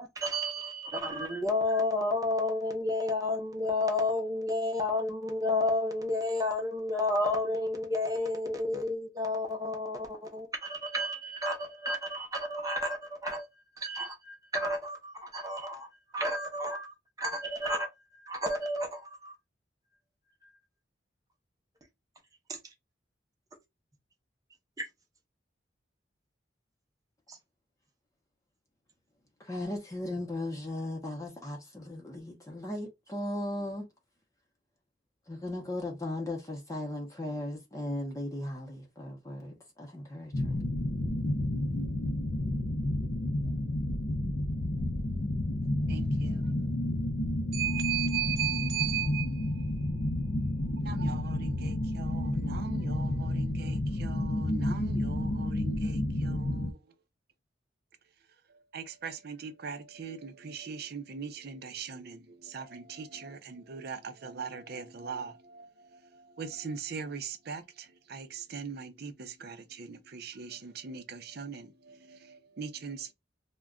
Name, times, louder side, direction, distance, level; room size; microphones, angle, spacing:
voice 1, 0.0-13.5 13.8-15.9 16.1-19.3 22.5-22.6 24.8-24.9 27.3-27.4, left 1 dB, 20° right, 0.7 m, -31 dB
voice 2, 29.4-33.8 35.3-40.6, left 1 dB, 20° left, 0.7 m, -37 dB
sound 1, 40.3-56.7, left 1 dB, 45° left, 0.4 m, -31 dB
voice 3, 45.9-46.5 47.5-49.9 50.8-56.8 58.5-73.1, right 7 dB, 60° right, 0.5 m, -39 dB
2.4 x 2.2 x 3.5 m
head